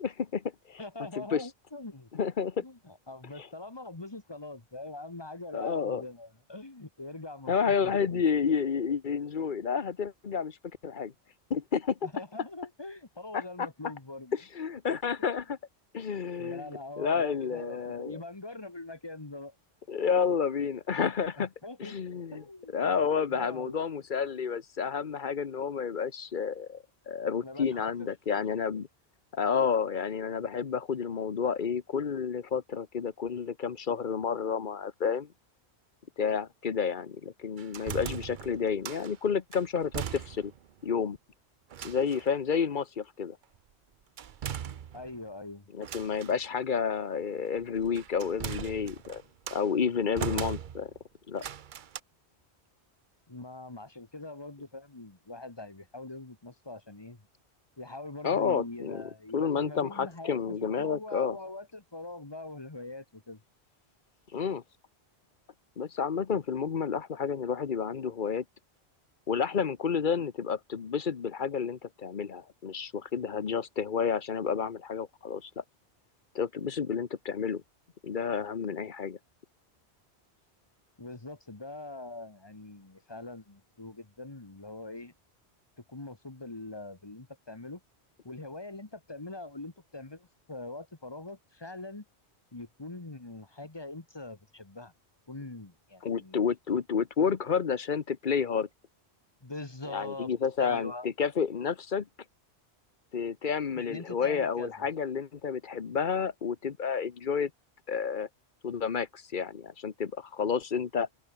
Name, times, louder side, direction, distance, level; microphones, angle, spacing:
voice 1, 0.0-0.8 1.2-1.4 2.1-2.6 3.4-3.5 5.5-6.0 7.5-10.6 10.8-11.1 11.5-12.0 13.3-13.7 14.5-15.6 15.9-16.7 17.0-18.2 19.9-21.5 21.8-22.4 22.7-28.9 29.3-35.3 36.2-40.5 40.8-41.2 41.8-43.4 45.7-49.2 49.5-50.9 51.3-51.4 58.2-59.0 59.3-61.4 64.3-64.6 65.8-68.4 69.3-75.6 76.3-77.6 78.0-79.2 96.0-98.7 99.9-102.1 103.1-107.5 107.9-108.3 108.6-111.1, left 6 dB, 50° left, 1.1 m, -30 dB
voice 2, 0.8-2.1 2.6-8.3 12.0-14.4 15.2-15.3 16.4-19.5 21.4-22.0 22.3-22.9 23.3-23.8 27.4-28.1 44.9-45.7 53.3-57.3 57.8-63.4 81.0-85.1 85.9-87.8 88.2-92.0 92.5-94.9 95.3-96.4 99.4-100.3 100.6-101.1 103.7-104.9, left 2 dB, 25° left, 1.7 m, -43 dB
sound 1, 37.6-39.1 39.5-40.6 40.9-41.0 41.7-42.3 44.2-45.3 45.8-46.4 47.5-49.7 50.2-51.0 51.3-52.0, right 9 dB, 55° right, 0.8 m, -39 dB
omnidirectional pair, 1.1 m